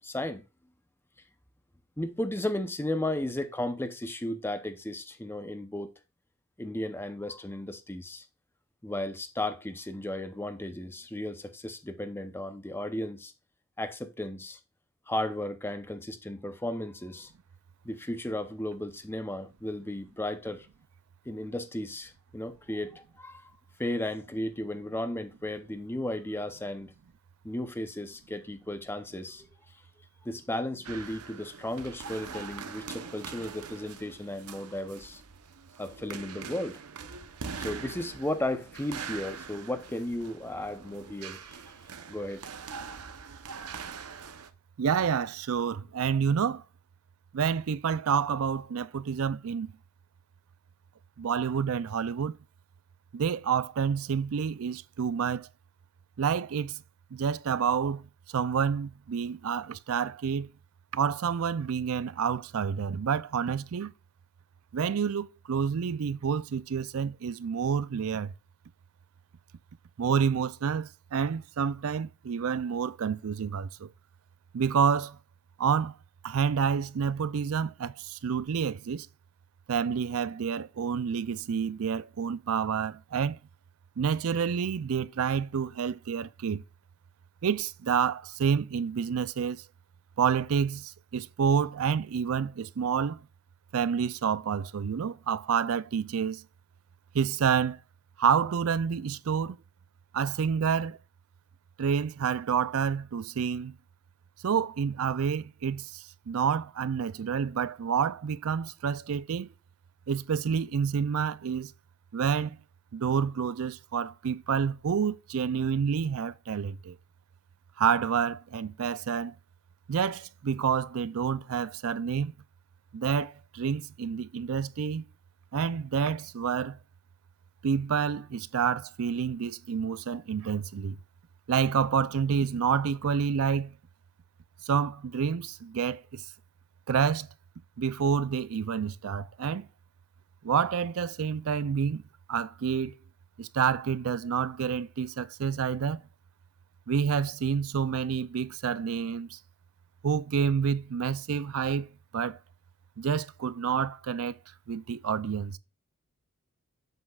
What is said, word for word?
side. Nepotism in cinema is a complex issue that exists, you know, in both Indian and Western industries. While star kids enjoy advantages, real success dependent on the audience acceptance, hard work, and consistent performances. The future of global cinema will be brighter in industries, you know, create fair and creative environment where the new ideas and new faces get equal chances. This balance will lead to the stronger storytelling, richer cultural representation, and more diverse uh, film in the world. So this is what I feel here. So what can you add more here? Go ahead. Yeah, yeah, sure. And you know, when people talk about nepotism in Bollywood and Hollywood, they often simply is too much, like it's just about someone being a star kid or someone being an outsider. But honestly, when you look closely, the whole situation is more layered, more emotional, and sometimes even more confusing also. Because on hand eyes, nepotism absolutely exists. Family have their own legacy, their own power, and naturally they try to help their kid. It's the same in businesses, politics, sport, and even a small family shop also. You know, a father teaches his son how to run the store. A singer trains her daughter to sing. So, in a way, it's not unnatural, but what becomes frustrating, especially in cinema, is when door closes for people who genuinely have talented hard work and passion just because they don't have surname that rings in the industry, and that's where people starts feeling this emotion intensely, like opportunity is not equally, like some dreams get s- crushed before they even start. And what at the same time, being a kid, star kid does not guarantee success either. We have seen so many big surnames who came with massive hype but just could not connect with the audience.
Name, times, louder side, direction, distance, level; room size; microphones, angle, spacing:
voice 1, 0.0-0.4 2.0-5.9 6.6-8.3 8.8-13.3 13.8-14.6 15.1-17.3 17.8-20.7 21.3-23.5 23.8-26.9 27.4-29.5 30.2-35.2 35.8-37.1 37.6-41.6 42.1-42.4, left 1 dB, 10° left, 0.6 m, -35 dB
sound 1, 30.8-44.5, right 6 dB, 85° right, 0.8 m, -43 dB
voice 2, 44.8-46.6 47.3-49.7 51.2-52.4 53.1-55.5 56.2-56.8 57.1-60.5 60.9-63.9 64.7-68.3 70.0-73.9 74.5-75.2 75.6-76.0 76.2-79.1 79.7-83.4 84.0-86.6 87.4-89.6 90.2-93.2 93.7-96.4 97.1-97.8 98.2-99.6 100.1-101.0 101.8-103.7 104.4-109.5 110.1-111.7 112.1-112.6 112.9-117.0 117.8-119.3 119.9-122.3 122.9-125.0 125.5-126.8 127.6-131.0 131.5-133.8 134.6-136.3 136.9-137.3 137.8-139.7 140.4-142.0 142.3-142.9 143.4-146.1 146.9-149.4 150.0-151.9 152.1-152.4 153.0-154.4 154.7-155.6, right 7 dB, 70° right, 0.4 m, -28 dB
7.9 x 7.5 x 2.4 m
head